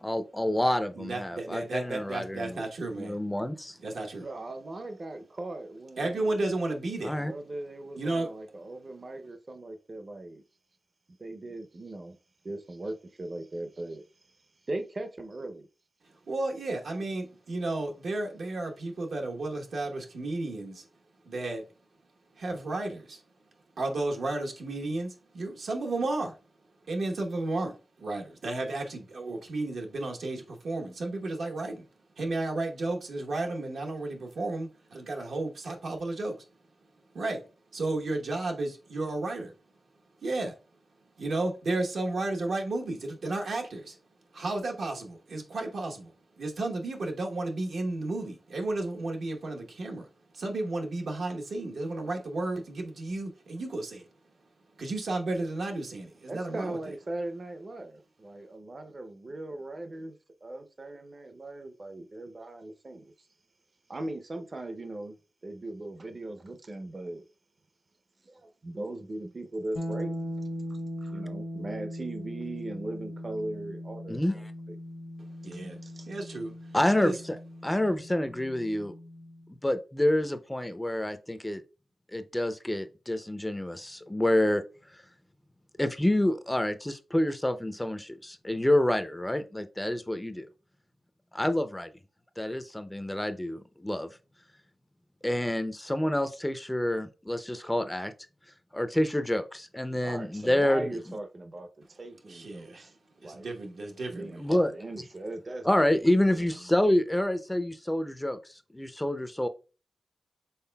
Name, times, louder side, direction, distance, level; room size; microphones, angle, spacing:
voice 1, 0.0-2.6 3.0-3.8 7.0-7.3 74.1-74.3 76.7-77.4 77.6-78.9 79.6-81.6 82.1-84.6 85.8-90.5 91.3-91.9 92.4-94.2 95.2-98.1 98.7-101.0 104.4-104.7 105.6-108.4 108.7-109.5, left 1 dB, 10° left, 0.4 m, -28 dB
voice 2, 0.9-3.2 3.8-4.3 6.0-7.2 8.0-8.3 16.3-20.9 21.3-21.7 22.4-23.2 23.8-26.4 26.9-31.9 32.2-36.4 37.1-37.4 37.7-39.5 40.2-40.6 41.2-44.0 44.3-54.1 54.8-56.8 75.4-75.8 76.0-76.5 76.9-77.2 102.3-102.9 103.2-104.4, right 2 dB, 80° right, 0.9 m, -33 dB
voice 3, 4.2-6.5 7.2-10.4 11.2-12.2 12.4-14.0 14.7-15.7 56.3-63.3 63.9-65.2 65.4-67.2 68.2-70.3 70.7-74.4 75.8-76.1 100.0-103.6 104.1-106.5, right 2 dB, 40° right, 0.5 m, -39 dB
sound 1, 69.8-79.5, equal, 55° left, 0.7 m, -39 dB
5.6 x 3.9 x 2.2 m
wide cardioid pair, 90°, 0 cm